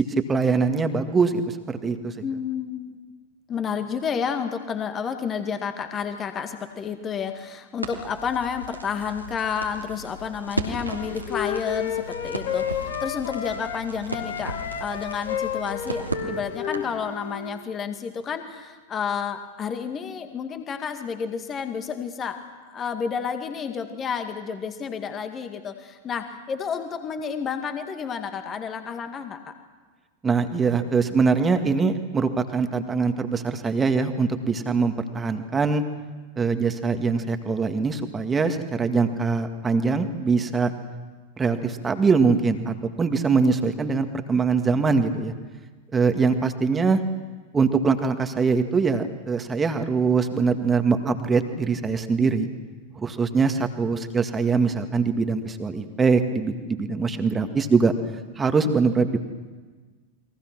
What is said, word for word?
Si pelayanannya bagus gitu, seperti itu sih, Kak. Mmm, menarik juga ya untuk kene apa, kinerja Kakak, karir Kakak seperti itu ya. Untuk apa namanya, mempertahankan, terus apa namanya, memilih klien seperti itu. Terus untuk jangka panjangnya nih Kak, eee, dengan situasi ibaratnya kan kalau namanya freelance itu kan, eee, hari ini mungkin Kakak sebagai desain, besok bisa, eee, beda lagi nih job-nya gitu, job desk-nya beda lagi gitu. Nah, itu untuk menyeimbangkan itu gimana Kakak? Ada langkah-langkah nggak Kak? Nah, iya, eee, sebenarnya ini merupakan tantangan terbesar saya ya untuk bisa mempertahankan, eee, jasa yang saya kelola ini supaya secara jangka panjang bisa relatif stabil mungkin ataupun bisa menyesuaikan dengan perkembangan zaman gitu ya. Eee, yang pastinya untuk langkah-langkah saya itu ya, eee, saya harus benar-benar meng-upgrade diri saya sendiri, khususnya satu skill saya misalkan di bidang visual effect, di bi di bidang motion grafis juga harus benar-benar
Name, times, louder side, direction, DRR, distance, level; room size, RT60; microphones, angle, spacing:
voice 1, 0.0-2.1 30.2-35.8 36.4-40.7 41.4-45.3 45.9-47.0 47.5-52.5 53.0-57.9 58.4-59.2, right 4 dB, 15° right, 7 dB, 2.0 m, -23 dB
voice 2, 2.2-3.0 3.5-29.6, left 6 dB, 25° left, 7 dB, 2.0 m, -30 dB
Crackle, 7.8-17.0, right 1 dB, 85° right, 2.6 m, -36 dB
Wind instrument woodwind instrument, 10.9-13.8 14.1-17.6, left 8 dB, 55° left, 2.5 m, -31 dB
30.0 x 22.5 x 6.2 m, 1.4 s
figure-of-eight pair, 90°, 0 cm